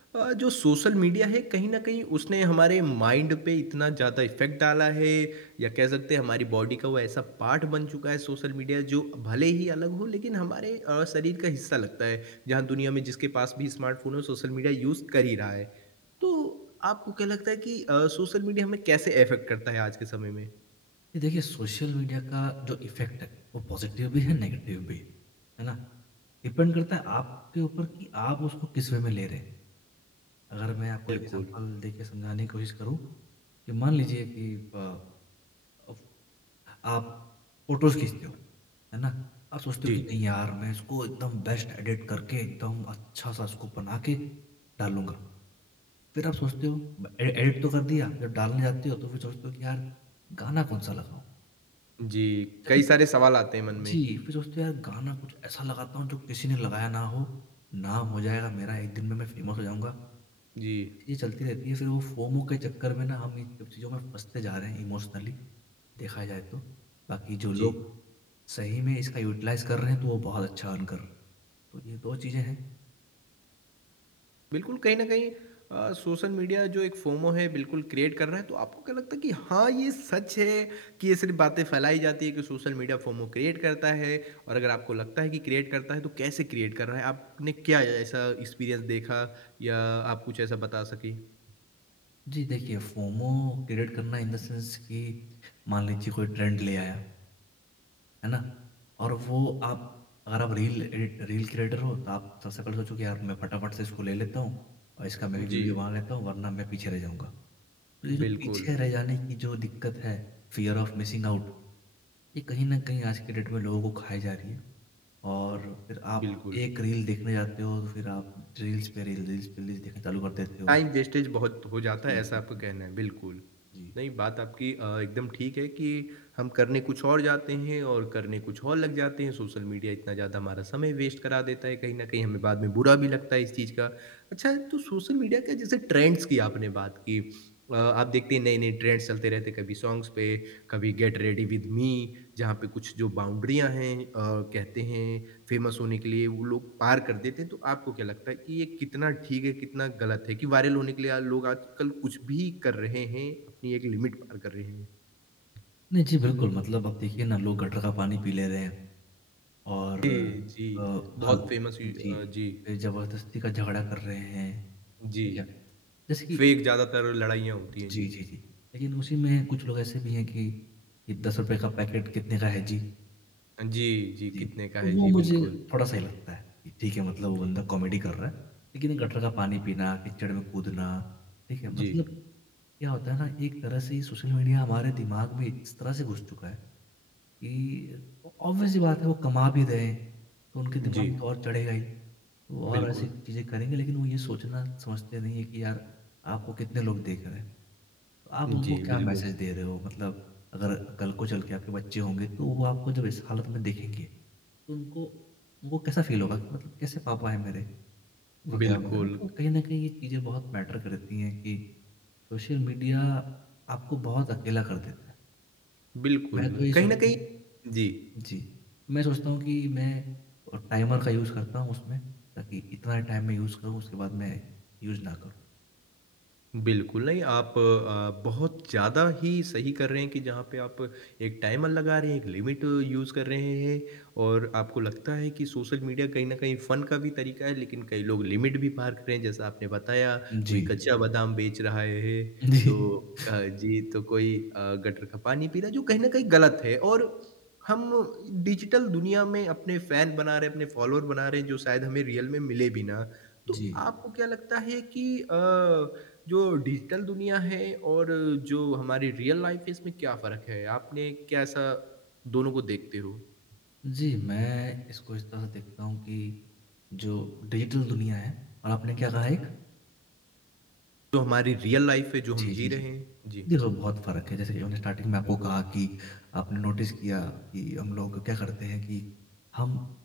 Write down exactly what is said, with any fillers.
अ, जो social media है कहीं न कहीं उसने हमारे माइंड पे इतना ज़्यादा इफ़ेक्ट डाला है या कह सकते हैं हमारी बॉडी का वो ऐसा पार्ट बन चुका है सोशल मीडिया जो भले ही अलग हो लेकिन हमारे अ, शरीर का हिस्सा लगता है। जहाँ दुनिया में जिसके पास भी स्मार्टफ़ोन हो सोशल मीडिया यूज़ कर ही रहा है। तो आपको क्या लगता है कि अ, सोशल मीडिया हमें कैसे अफ़ेक्ट करता है आज के समय में? ये देखिए सोशल मीडिया का जो इफ़ेक्ट है, वो पॉज़िटिव भी है, नेगेटिव भी है, है ना? डिपेंड करता है आपके ऊपर कि आप उसको किस वे में ले रहे हैं। अगर मैं आपको बिल्कुल। एग्ज़ाम्पल देके समझाने की कोशिश करूँ कि मान लीजिए कि अ, अफ आप फ़ोटोज़ खींचते हो, है ना? आप सोचते हो जी। कि नहीं यार मैं इसको एकदम बेस्ट एडिट करके एकदम अच्छा-सा इसको बना के डालूँगा। फिर आप सोचते हो ब ए एडिट तो कर दिया, जब डालने जाते हो तो फिर सोचते हो कि यार गाना कौन-सा लगाऊँ? जी, कई सारे सवाल आते हैं मन में। जी, फिर सोचते हैं यार गाना कुछ ऐसा लगाता हूँ जो किसी ने लगाया ना हो, नाम हो जाएगा मेरा एक दिन में मैं फ़ेमस हो जाऊँगा। जी। ये चलती रहती है फिर वो फोमो के चक्कर में ना हम इन सब चीज़ों में फँसते जा रहे हैं इमोशनली देखा जाए तो। बाकी जो जी। लोग सही में इसका यूटिलाइज़ कर रहे हैं तो वो बहुत अच्छा अर्न कर रहे हैं। तो ये दो चीज़ें हैं। बिल्कुल, कहीं न कहीं अ, सोशल मीडिया जो एक फोमो है बिल्कुल क्रिएट कर रहा है, तो आपको क्या लगता है कि हाँ, ये सच है कि ये सिर्फ़ बातें फैलाई जाती है कि सोशल मीडिया फोमो क्रिएट करता है? और अगर आपको लगता है कि क्रिएट करता है, तो कैसे क्रिएट कर रहा है? आपने क्या ऐसा एक्सपीरियंस देखा या आप कुछ ऐसा बता सकें? जी देखिए, फोमो क्रिएट करना इन द सेंस कि मान लीजिए कोई ट्रेंड ले आया, है ना? और वो आप अगर आप रील एडिट रील क्रिएटर हो तो आप सबसे पहले सोचो कि यार मैं फटाफट से इसको ले लेता हूँ और इसका मैं भी जी, वीडियो बना लेता हूँ वरना मैं पीछे रह जाऊँगा। तो ये जो बिल्कुल। पीछे रह जाने की जो दिक्कत है, फ़ियर ऑफ मिसिंग आउट, ये कहीं न कहीं आज के डेट में लोगों को खाई जा रही है। और फिर आप बिल्कुल। एक रील देखने जाते हो, तो फिर आप रील्स पे रील, रील्स पे रील्स देखना चालू कर देते हो। टाइम वेस्टेज बहुत हो जाता है, जी, ऐसा आपका कहना है, बिल्कुल। जी। नहीं, बात आपकी अ, एकदम ठीक है कि हम करने कुछ और जाते हैं और करने कुछ और लग जाते हैं। सोशल मीडिया इतना ज़्यादा हमारा समय वेस्ट करा देता है, कहीं न कहीं हमें बाद में बुरा भी लगता है इस चीज़ का। अच्छा, तो सोशल मीडिया का जैसे ट्रेंड्स की आपने बात की, अ, आप देखते हैं नए-नए ट्रेंड्स चलते रहते हैं, कभी सॉन्ग्स पे, कभी गेट रेडी विद मी, जहाँ पे कुछ जो बाउंड्रियाँ हैं अ, कहते हैं फेमस होने के लिए वो लोग पार कर देते हैं। तो आपको क्या लगता है कि ये कितना ठीक है, कितना गलत है कि वायरल होने के लिए आज लोग आजकल कुछ भी कर रहे हैं, अपनी एक लिमिट पार कर रहे हैं? नहीं, जी बिल्कुल, मतलब अब देखिए ना लोग गटर का पानी पी ले रहे हैं और जी, जी। अ, बहुत फालतू फेमस हुई जी, अ, जी, फिर ज़बरदस्ती का झगड़ा कर रहे हैं, जी। ठीक है? जैसे कि फेक ज़्यादातर लड़ाइयाँ होती हैं, जी, जी। जी, जी। लेकिन उसी में कुछ लोग ऐसे भी हैं कि कि ₹दस रुपए का पैकेट कितने का है जी? जी, जी, जी, कितने का तो है? वो जी, मुझे बिल्कुल। थोड़ा सही लगता है कि ठीक है मतलब वो बंदा कॉमेडी कर रहा है, लेकिन ये गटर का पानी पीना, कीचड़ में कूदना, ठीक है? जी, मतलब क्या होता है ना एक तरह से ये सोशल मीडिया हमारे दिमाग में इस तरह से घुस चुका है कि ऑब्वियस सी बात है वो कमा भी रहे हैं, तो उनके जी, दिमाग में तो और चढ़ेगा ही, तो और ऐसी बिल्कुल। चीज़ें करेंगे लेकिन वो ये सोचना समझते नहीं है कि यार आपको कितने लोग देख रहे हैं। तो आप उनको जी, क्या बिल्कुल। मैसेज दे रहे हो? मतलब अगर कल को चल के आपके बच्चे होंगे तो वो आपको जब इस हालत में देखेंगे, तो उनको उनको कैसा फ़ील होगा कि मतलब कैसे पापा हैं मेरे? वगैरह-वगैरह। बिल्कुल। तो कहीं न कहीं ये चीज़ें बहुत मैटर करती हैं कि सोशल मीडिया आपको बहुत अकेला कर देता है। मैं तो बिल्कुल, ये कहीं न सोचता कहीं हूँ जी, जी, मैं सोचता हूँ कि मैं अ, टाइमर का यूज़ करता हूँ उसमें ताकि इतना टाइम मैं यूज़ करूँ उसके बाद मैं यूज़ ना करूँ। बिल्कुल नहीं, आप अ, बहुत ज़्यादा ही सही कर रहे हैं कि जहाँ पे आप एक टाइमर लगा रहे हैं, एक लिमिट यूज़ कर रहे हैं और आपको लगता है कि सोशल मीडिया कहीं न कहीं फ़न का भी तरीका है, लेकिन कई लोग लिमिट भी पार कर रहे हैं। जैसा आपने बताया, कोई जी। कच्चा बादाम बेच रहा है, जी। तो अ, जी, तो कोई अ, गटर का पानी पी रहा है, जो कहीं न कहीं गलत है और हम डिजिटल दुनिया में अपने फ़ैन बना रहे हैं, अपने फॉलोअर बना रहे हैं, जो शायद हमें रियल में मिले भी ना। तो जी। आपको क्या लगता है कि अ, जो डिजिटल दुनिया है और जो हमारी रियल लाइफ़ है, इसमें क्या फ़र्क है? आपने कैसा दोनों को देखते हो? जी, मैं इसको इस तरह से देखता हूँ कि जो डिजिटल दुनिया है और आपने क्या कहा एक? जो हमारी रियल लाइफ़ है, जो हम जी, जी, जी जी। रहे हैं? जी। देखो बहुत फ़र्क है, जैसे कि मैंने स्टार्टिंग में आपको कहा कि आपने नोटिस किया कि हम लोग क्या करते हैं कि हम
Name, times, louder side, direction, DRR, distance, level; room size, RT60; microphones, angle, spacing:
voice 1, 0.1-15.7 16.2-16.5 16.8-20.5 31.1-31.5 39.9-40.0 52.0-53.9 60.6-60.9 67.4-67.7 74.5-75.3 75.7-89.3 89.6-91.2 105.4-105.7 108.1-108.7 116.1-116.6 120.7-123.4 123.9-137.3 137.7-142.1 142.4-145.2 145.5-153.4 153.6-154.9 160.0-160.8 161.2-162.6 165.0-165.4 166.4-168.1 173.6-175.5 181.7-182.0 190.8-191.1 192.7-193.1 198.5-199.2 208.5-209.2 215.9-217.2 217.6-218.0 226.5-242.3 242.7-245.0 245.2-247.1 247.6-253.1 253.5-255.9 256.3-261.8 262.2-263.2 271.1-273.5, right 4 dB, 80° right, 14 dB, 0.9 m, -27 dB
voice 2, 21.1-23.1 23.5-25.0 25.6-25.8 26.4-27.3 27.5-29.4 30.5-33.0 33.7-35.0 35.9-36.0 36.7-37.0 37.7-38.4 38.9-39.1 39.5-44.2 44.8-45.2 46.1-49.8 50.3-51.2 53.8-55.2 55.4-57.3 57.7-59.9 61.1-65.3 66.0-66.6 67.1-67.7 68.5-71.1 71.8-72.6 92.3-95.1 95.7-97.0 98.2-98.4 99.0-99.8 100.3-104.5 105.0-107.3 108.0-110.2 110.5-111.4 112.5-114.6 115.2-116.2 116.5-120.7 122.1-122.2 122.5-122.6 123.7-123.9 155.9-158.7 159.7-160.3 160.8-161.4 161.8-162.2 162.7-164.6 165.2-165.4 166.1-166.4 167.8-168.3 168.7-170.5 171.1-172.8 174.3-174.5 174.8-176.4 176.8-178.3 178.7-181.0 181.5-182.1 182.8-185.5 185.8-186.6 187.4-188.1 188.4-190.0 190.5-191.9 192.5-195.8 196.2-197.4 198.3-200.2 200.5-204.1 204.7-205.1 205.6-207.6 208.4-211.6 212.3-213.2 213.7-214.9 216.3-217.1 218.2-218.4 218.9-220.0 220.7-222.0 222.4-224.4 224.8-225.3 240.3-240.7 242.4-242.7 243.2-243.3 253.5-253.8 263.8-266.3 266.9-268.3 268.6-269.4 272.4-272.7 273.4-279.0 279.5-279.8, left 1 dB, 45° left, 8 dB, 1.8 m, -30 dB
21.5 x 18.5 x 7.0 m, 0.83 s
head